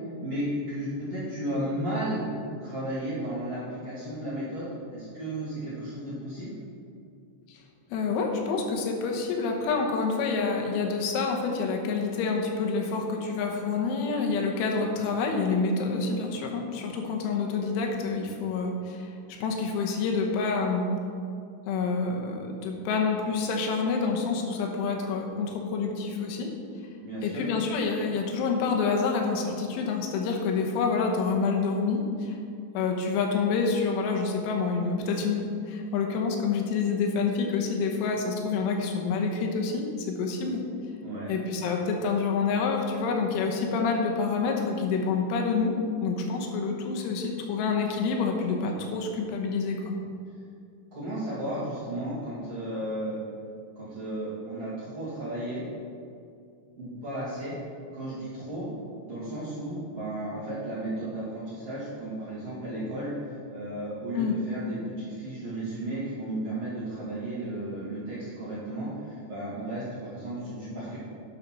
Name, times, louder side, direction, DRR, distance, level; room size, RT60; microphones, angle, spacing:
voice 1, 0.2-2.2 2.6-6.5 27.0-27.5 41.0-41.3 50.9-53.2 53.8-55.6 56.8-57.5 57.9-58.7 59.0-63.1 63.5-71.0, right 1 dB, 45° right, -11 dB, 2.4 m, -34 dB
voice 2, 7.9-19.1 19.4-20.9 21.7-26.5 27.2-32.4 32.8-40.6 41.3-45.8 46.0-50.0 64.2-64.4, left 4 dB, 85° left, 1 dB, 3.4 m, -27 dB
9.6 x 5.3 x 5.9 m, 2.4 s
omnidirectional pair, 5.6 m